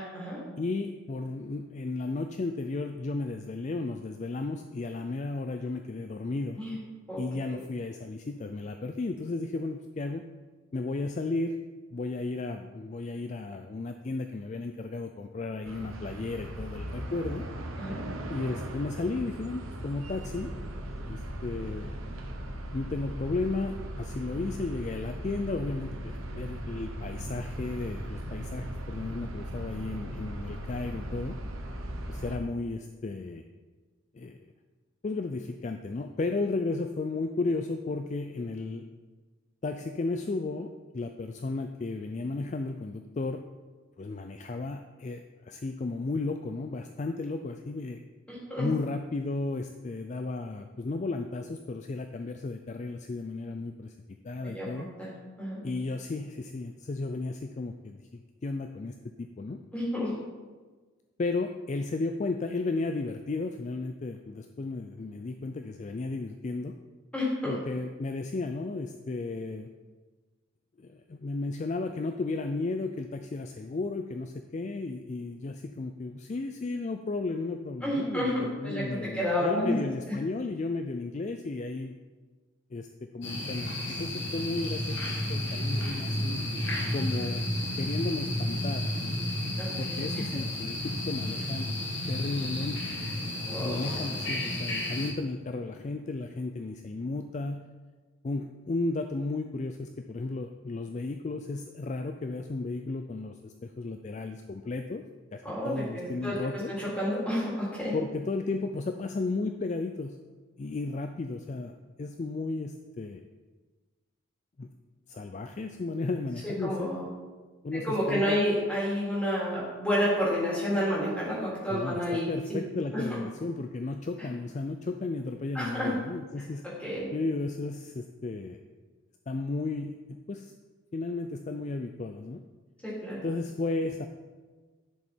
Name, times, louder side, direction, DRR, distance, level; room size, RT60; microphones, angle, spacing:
voice 1, 0.0-0.4 6.5-6.7 7.1-7.6 17.8-17.9 48.3-48.6 54.4-54.7 55.0-55.1 55.4-55.6 59.7-60.1 67.1-67.6 77.8-78.8 79.1-79.8 89.6-90.2 93.5-93.8 105.4-106.3 106.7-108.0 116.4-117.0 117.8-122.6 122.9-123.2 125.5-125.9 126.8-127.1 132.8-133.2, equal, 5° left, -8 dB, 3.3 m, -30 dB
voice 2, 0.6-6.6 7.2-10.2 10.7-11.6 11.9-17.5 18.3-20.5 21.0-21.9 22.7-31.4 32.1-33.4 34.1-34.4 35.0-38.8 39.6-43.4 44.0-48.0 48.6-54.9 55.6-59.6 61.2-66.8 67.5-69.7 70.8-81.9 82.7-82.9 83.1-86.4 86.9-87.5 87.8-89.2 89.8-91.7 92.1-92.9 93.6-97.7 98.2-105.0 105.3-106.7 107.9-110.2 110.6-113.2 114.6-114.7 115.1-116.9 117.6-118.4 121.7-126.7 127.1-128.6 129.3-130.5 130.9-132.4 133.2-134.1, left 3 dB, 35° left, 7 dB, 0.3 m, -34 dB
sound 1, 15.6-32.4, right 1 dB, 85° right, 1.2 m, -38 dB
sound 2, 83.2-95.1, left 1 dB, 60° left, 1.7 m, -32 dB
11.0 x 6.6 x 4.4 m, 1.4 s
head